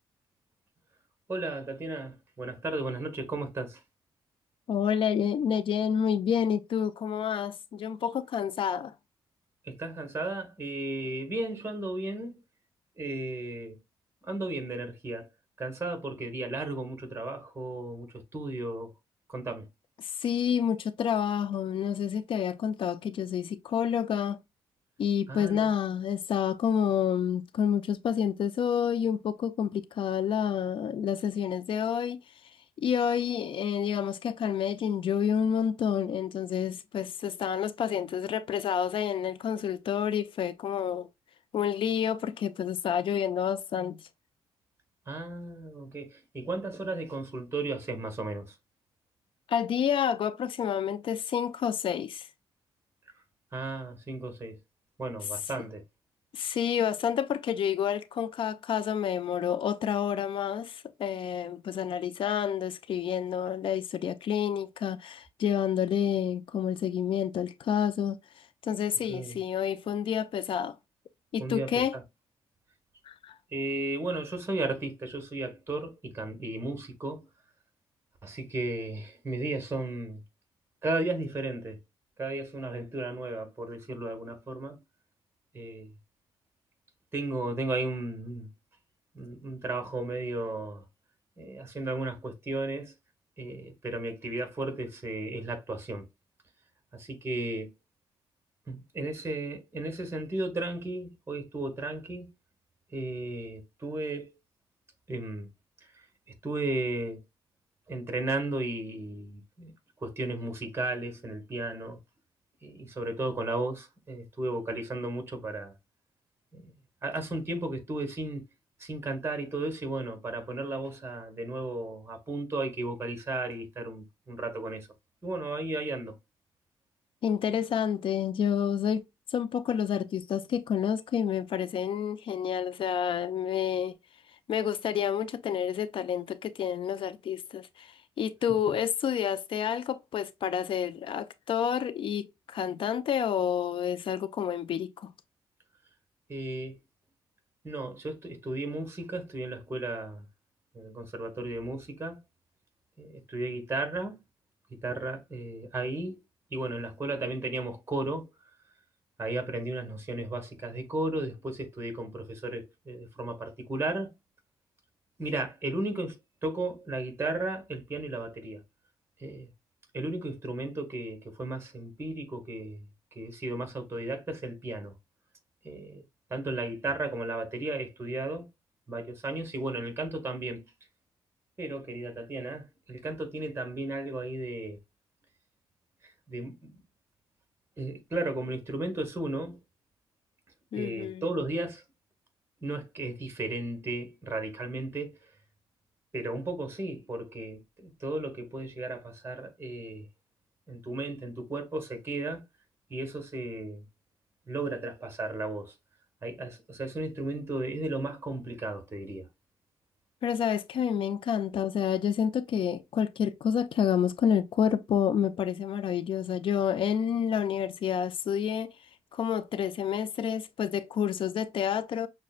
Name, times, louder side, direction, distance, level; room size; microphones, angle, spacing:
voice 1, 1.3-3.8 9.6-12.4 13.0-13.8 14.2-15.3 15.6-18.9 19.3-19.7 25.3-25.7 45.1-48.6 53.5-54.6 55.0-55.8 69.1-69.4 71.4-72.0 73.5-77.3 78.2-80.2 80.8-81.8 82.2-84.8 85.5-85.9 87.1-88.5 89.1-90.8 91.4-92.9 93.4-96.1 96.9-97.7 98.7-102.3 102.9-104.3 105.1-105.5 105.9-106.0 106.4-107.2 107.9-109.7 110.0-112.0 112.6-115.7 116.5-116.7 117.0-118.4 118.8-124.9 125.2-126.2 138.7-138.8 146.3-146.8 147.6-150.3 150.7-152.2 153.0-154.2 154.7-156.2 156.5-158.3 159.2-164.1 165.2-168.6 169.2-169.5 169.9-172.9 173.1-174.9 175.6-176.0 176.3-178.5 178.9-180.6 181.6-184.8 186.0-186.8 187.8-189.6 190.7-191.8 192.6-195.2 196.1-200.1 200.7-202.4 202.9-203.8 204.5-205.7 206.2-209.3, right 2 dB, 25° right, 1.4 m, -34 dB
voice 2, 4.7-8.9 20.0-24.4 25.0-32.2 32.8-41.1 41.5-44.0 49.5-52.3 56.3-68.2 68.6-70.7 71.3-71.9 73.1-73.3 127.2-129.0 129.3-134.0 134.5-145.1 190.7-191.3 210.2-218.7 219.1-222.1, left 8 dB, 60° left, 0.4 m, -29 dB
6.1 x 2.2 x 2.4 m
cardioid pair, 85°, 10 cm